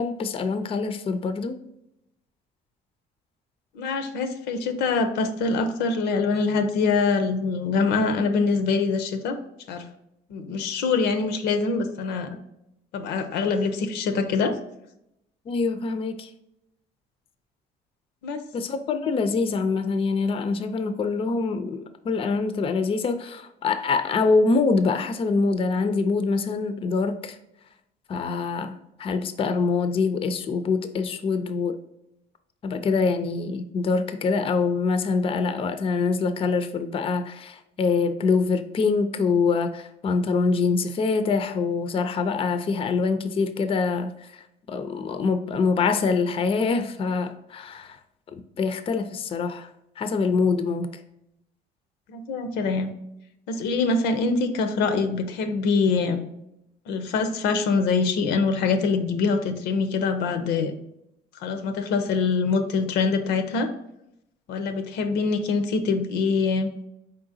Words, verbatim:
بس الوان كالرفول برضو. مش بحس في الشتاء باستيل اكتر، الالوان الهاديه الغامقه. انا بالنسبه لي ده الشتاء، مش عارفه، مش شور يعني، مش لازم، بس انا ببقى اغلب لبسي في الشتاء كده. ايوه فاهماكي. بس بس هو كله لذيذ عامة يعني، لا انا شايفة ان كلهم كل الالوان بتبقى لذيذة. أ- أ- او مود بقى، حسب المود. انا عندي مود مثلا دارك، فهلبس بقى رمادي وإس وبوت اسود وابقى كده يعني دارك كده. او مثلا بقى لا، وقت انا نازلة كالرفول بقى، آه، بلوفر بينك وبنطلون جينز فاتح وطرحة بقى فيها ألوان كتير كده، مب- مبعثة للحياة. ف بيختلف الصراحة حسب المود ممكن. كده كده يعني. بس قولي لي مثلا، انتي كف رأيك بتحبي الفاست فاشون زي شي ان والحاجات اللي تجيبيها وتترمي كده بعد خلاص ما تخلص الموضة الترند بتاعتها، ولا بتحبي انك انتي تبقي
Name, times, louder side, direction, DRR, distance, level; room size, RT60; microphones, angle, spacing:
voice 1, 0.0-1.6 15.5-16.3 18.5-27.4 28.1-31.8 32.6-44.3 44.7-48.0 48.6-49.7 50.0-50.9, left 4 dB, 35° left, 9 dB, 0.4 m, -24 dB
voice 2, 3.7-9.4 9.7-9.8 10.3-12.4 12.9-14.6 18.2-18.4 52.1-52.9 53.5-56.2 56.9-60.7 61.4-63.7 64.5-66.7, left 4 dB, 85° left, 8 dB, 0.6 m, -24 dB
4.3 x 3.8 x 2.7 m, 0.83 s
cardioid pair, 110°, 17 cm